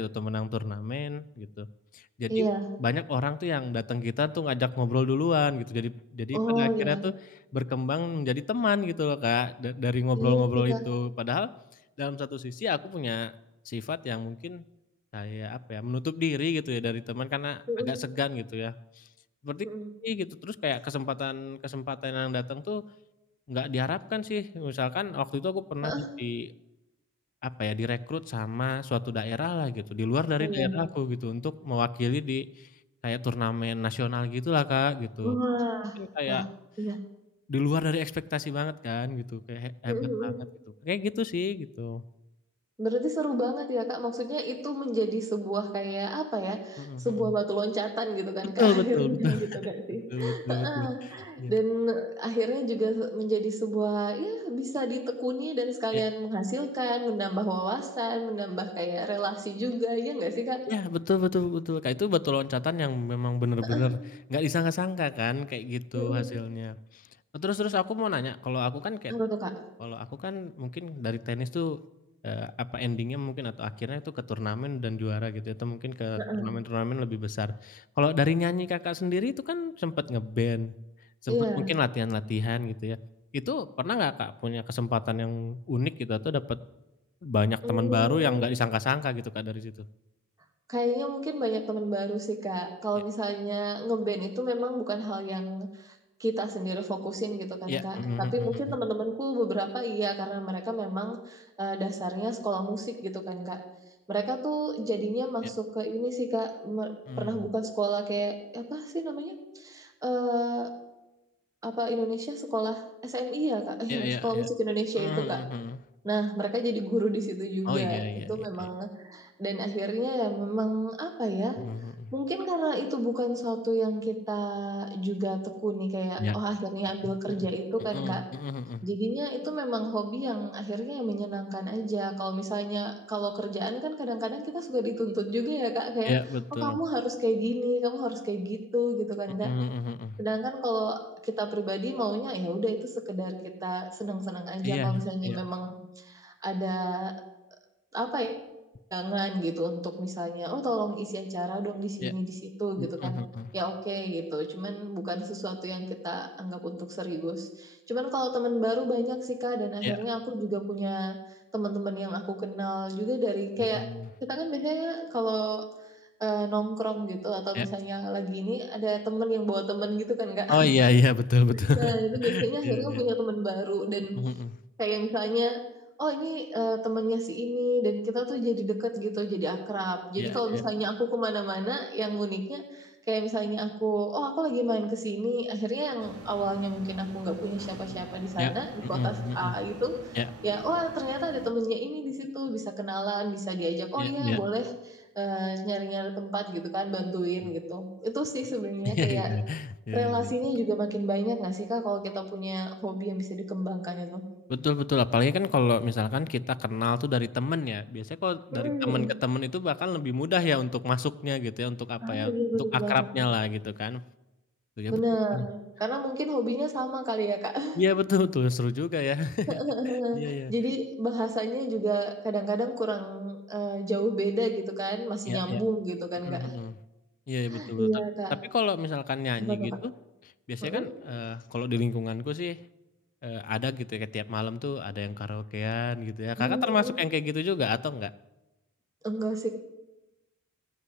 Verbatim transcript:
atau menang turnamen gitu. Jadi Iya. banyak orang tuh yang datang kita tuh ngajak ngobrol duluan gitu. Jadi jadi pada Oh, akhirnya tuh iya. berkembang menjadi teman gitu loh, Kak, da dari Iya sih, ngobrol-ngobrol Kak. itu. Padahal dalam satu sisi aku punya sifat yang mungkin kayak apa ya, menutup diri gitu ya dari teman karena agak Mhm. segan gitu ya. Seperti Mhm. gitu, terus kayak kesempatan-kesempatan yang datang tuh nggak diharapkan sih. Misalkan waktu itu aku pernah Heeh. di apa ya, direkrut sama suatu daerah lah gitu, di luar dari Oh, iya. daerahku gitu, untuk mewakili di kayak turnamen nasional gitulah, Kak, gitu. Wah Kan kayak wah, iya. di luar dari ekspektasi banget kan gitu, kayak he Mhm hebat banget mhm. gitu. Kayak gitu sih, gitu. Berarti seru banget ya, Kak, maksudnya itu menjadi sebuah kayak apa ya, Mhm sebuah mhm. batu loncatan gitu kan, Kak, Betul betul akhirnya betul. gitu kan sih. Betul betul betul. Heeh, Iya. dan akhirnya juga se menjadi sebuah ya bisa ditekuni dan Iya. sekalian menghasilkan, menambah wawasan, menambah kayak relasi juga, iya nggak sih, Kak? Iya, betul betul betul, Kak, itu batu loncatan yang memang bener-bener Heeh. nggak disangka-sangka kan kayak gitu Mhm. hasilnya. E terus terus aku mau nanya, kalau aku kan kayak Apa tuh, Kak? kalau aku kan mungkin dari tenis tuh, eee, apa, ending-nya mungkin atau akhirnya itu ke turnamen dan juara gitu ya, atau mungkin ke Heeh. turnamen-turnamen lebih besar. Kalau dari nyanyi Kakak sendiri itu kan sempet nge-band, sempet mungkin Iya. latihan-latihan gitu ya. Itu pernah nggak, Kak, punya kesempatan yang unik gitu atau dapet banyak teman baru yang nggak Mmm. disangka-sangka gitu, Kak, dari situ? Kayaknya mungkin banyak teman baru sih, Kak. Kalau Iya. misalnya nge-band itu memang bukan hal yang kita sendiri fokusin gitu kan, Iya, Kak. mhm Tapi mhm mungkin mhm. teman-temanku beberapa iya, karena mereka memang, eee, dasarnya sekolah musik gitu kan, Kak. Mereka tuh jadinya Iya. masuk ke ini sih, Kak, me pernah Mmm. buka sekolah kayak apa sih namanya, eee, apa, Indonesia Sekolah S-M-I ya, Kak? Iya Iya, iya Sekolah iya. Musik Indonesia Mhm itu, Kak. mhm mhm. Nah, mereka jadi guru di situ Oh, iya juga. iya Itu iya iya. memang dan akhirnya ya memang apa ya, Mhm mhm. mungkin karena itu bukan suatu yang kita juga tekuni kayak, Iya. oh akhirnya ambil kerja itu kan, Mhm Kak. mhm mhm mhm. Jadinya itu memang hobi yang akhirnya menyenangkan aja. Kalau misalnya kalau kerjaan kan kadang-kadang kita suka dituntut juga ya, Kak, kayak, Iya, "Oh betul. kamu harus kayak gini, kamu harus kayak gitu," gitu kan, Kak. Mhm mhm mhm. Sedangkan kalau kita pribadi maunya ya udah itu sekedar kita senang-senang aja Iya kalau misalnya iya. memang ada, e apa ya, jangan gitu untuk misalnya, "Oh tolong isi acara dong di Iya. sini, di situ," gitu Mhm kan. mhm. Ya oke gitu, cuman bukan sesuatu yang kita anggap untuk serius. Cuman kalau teman baru banyak sih, Kak, dan Iya. akhirnya aku juga punya teman-teman yang aku kenal juga dari kayak Mhm. kita kan biasanya kalau, eee, nongkrong gitu atau Iya. misalnya lagi ini, ada temen yang bawa temen gitu kan, Kak. Oh, iya iya, betul betul. Nah, itu biasanya Iya akhirnya iya. punya teman baru dan Mhm mhm. kayak misalnya, oh ini, eee, temennya si ini dan kita tuh jadi deket gitu, jadi akrab. Jadi Iya kalau iya. misalnya aku ke mana-mana, yang uniknya kayak misalnya aku, "Oh aku lagi main ke sini," akhirnya yang awalnya mungkin aku nggak punya siapa-siapa di Iya, sana, di kota mhm s mhm. A itu, Iya. ya, "Oh ternyata ada temennya ini di situ," bisa kenalan, bisa diajak, "Oh Iya iya iya. boleh," eee, nyari-nyari tempat gitu kan, bantuin gitu. Itu sih sebenarnya Iya kayak iya. Iya iya. relasinya juga makin banyak nggak sih, Kak, kalau kita punya hobi yang bisa dikembangkan itu? Betul betul, apalagi kan kalau misalkan kita kenal tuh dari temen ya, biasanya kalau dari Mhm temen ke mhm. temen itu bahkan lebih mudah ya untuk masuknya gitu ya, untuk apa Ah, ya, iya untuk betul banget, akrabnya Kak. lah gitu kan. Iya betul Bener, betul. karena mungkin hobinya sama kali ya, Kak. Iya betul betul, seru juga ya. Heeh heeh. Iya iya. Jadi bahasanya juga kadang-kadang kurang, eee, jauh beda gitu kan, masih Iya iya. nyambung gitu kan, Mhm Kak. mhm. Iya iya, betul betul. Iya, Tap Kak. tapi kalau misalkan nyanyi Apa tuh, Kak? gitu, biasanya kan, Mhm. eee, kalau di lingkunganku sih, eee, ada gitu ya, kayak tiap malam tuh ada yang karaokean gitu ya. Kakak Mmm, termasuk yang mhm. kayak gitu juga atau enggak? Enggak sih.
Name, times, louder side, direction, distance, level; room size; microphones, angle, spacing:
voice 1, 0.0-1.7 1.9-2.5 2.8-7.1 7.5-11.5 12.0-13.3 13.7-14.6 15.1-18.7 19.4-19.7 20.0-22.8 23.5-25.9 26.2-26.5 27.4-32.7 33.0-35.4 36.0-36.5 37.5-40.3 40.8-42.0 46.8-47.3 48.4-49.7 50.1-50.9 51.4-51.5 55.9-56.0 60.7-64.0 64.3-67.0 67.3-69.1 69.8-71.8 72.2-80.7 81.2-83.0 83.3-86.6 87.2-89.7 97.7-98.8 105.4-105.5 107.1-107.5 113.9-114.5 115.0-115.8 117.7-118.7 121.6-122.1 126.2-126.4 127.3-127.4 127.9-128.9 136.0-136.8 139.4-140.2 144.6-145.4 152.0-152.1 152.8-153.5 159.8-160.0 163.6-164.1 167.5-167.7 170.5-171.9 172.2-173.0 174.2-174.6 180.2-180.6 188.4-188.5 188.8-189.6 190.2-190.3 194.0-194.4 198.8-200.3 204.5-212.3 212.7-214.0 214.8-215.0 215.3-215.4 217.8-219.6 220.1-220.5 225.3-225.6 226.3-226.7 227.3-227.9 228.5-229.9 230.5-232.6 233.2-238.1, left 5 dB, 35° left, 0.3 m, -29 dB
voice 2, 2.3-2.7 6.3-7.0 10.1-10.8 17.7-18.0 19.6-19.9 25.8-26.0 30.4-30.8 35.2-36.4 36.8-37.0 39.9-40.4 42.8-60.6 63.7-63.9 65.9-66.2 69.1-69.5 76.2-76.5 81.3-81.7 87.6-88.5 90.7-95.9 96.2-103.6 104.1-106.9 107.2-110.7 111.6-115.4 116.0-118.0 118.3-121.6 122.1-128.2 128.8-136.1 136.6-139.5 140.2-147.1 147.9-148.4 148.9-153.2 153.5-161.2 161.5-163.8 164.2-165.6 166.2-170.7 171.6-174.1 174.8-175.6 176.0-190.2 190.4-199.3 199.9-204.2 208.5-209.1 212.0-213.0 214.9-217.8 219.5-226.5 227.5-228.3 229.4-229.7 230.6-230.9 236.4-236.9 239.0-239.5, right 1 dB, 15° right, 1.2 m, -30 dB
sound 1, 186.0-191.5, right 2 dB, 90° right, 1.2 m, -44 dB
16.5 x 5.5 x 7.9 m
head